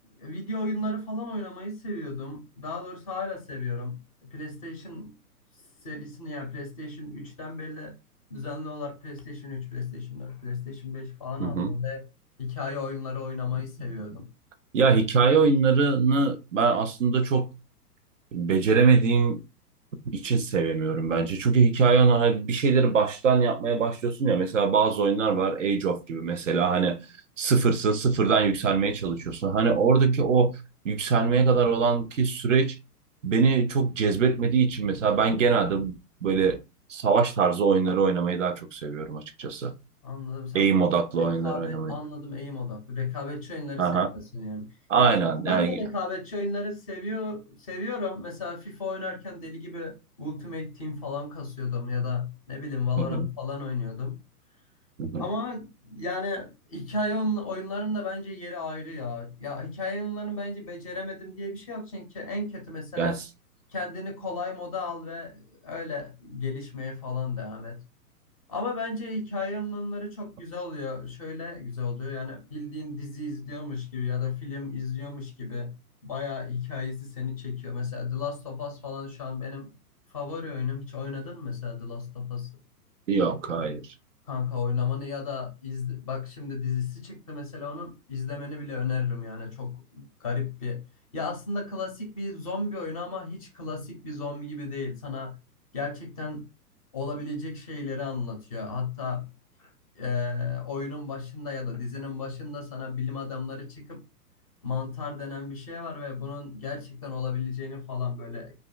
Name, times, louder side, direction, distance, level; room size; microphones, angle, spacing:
voice 1, 0.2-5.1 5.8-7.9 8.3-12.0 12.4-14.3 40.0-40.7 41.2-43.9 44.1-44.7 45.0-45.2 45.5-54.2 55.2-63.1 63.7-67.8 68.5-75.7 76.0-79.7 80.1-82.5 84.3-90.8 91.1-95.4 95.7-96.4 96.9-99.3 99.6-99.7 99.9-104.0 104.6-108.5, left 3 dB, 25° left, 0.5 m, -33 dB
voice 2, 11.4-11.7 14.7-17.5 18.3-19.4 20.1-27.0 27.4-30.6 30.8-32.8 33.2-35.9 36.2-36.6 36.9-39.7 40.5-41.9 43.8-44.1 44.9-45.8 53.0-53.3 55.0-55.3 63.0-63.2 83.1-83.9, right 5 dB, 55° right, 0.5 m, -23 dB
2.5 x 2.4 x 2.3 m
figure-of-eight pair, 115°, 47 cm